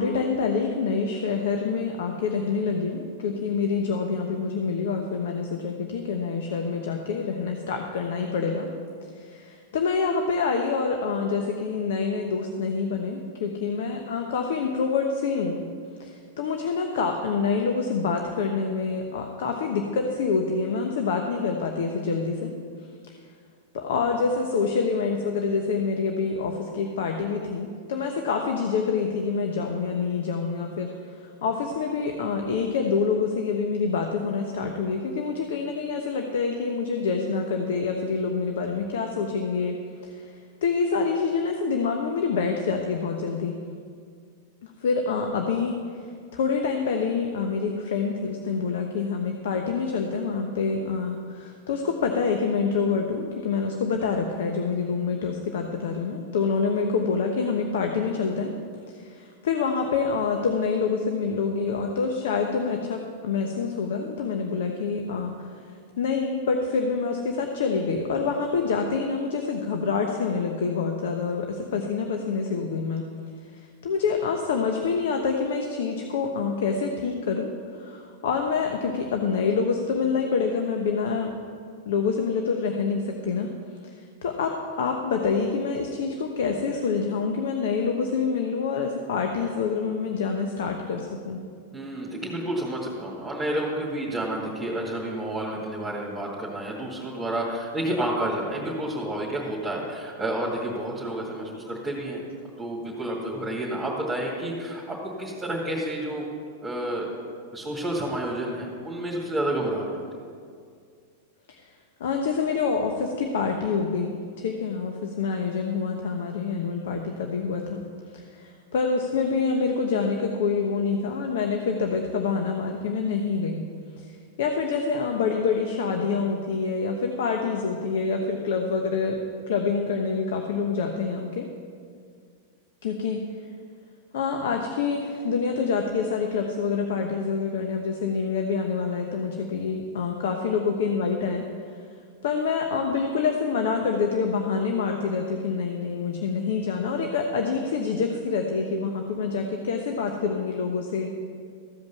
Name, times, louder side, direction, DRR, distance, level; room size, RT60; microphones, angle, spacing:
voice 1, 0.0-8.7 9.1-15.6 16.0-22.5 23.7-40.3 40.6-43.6 44.6-45.8 46.3-58.5 58.9-65.6 66.0-73.0 73.5-81.3 81.8-83.5 83.8-91.4 111.5-111.6 112.0-117.8 118.1-123.6 124.0-124.1 124.4-129.2 129.5-131.5 132.8-133.2 134.1-141.5 142.2-151.1, left 5 dB, 70° left, 4 dB, 1.0 m, -26 dB
voice 2, 91.7-102.2 102.6-106.2 106.6-107.1 107.5-110.0, right 1 dB, 15° right, -5 dB, 2.2 m, -30 dB
14.5 x 5.3 x 7.1 m, 2.2 s
hypercardioid pair, 115°, 0 cm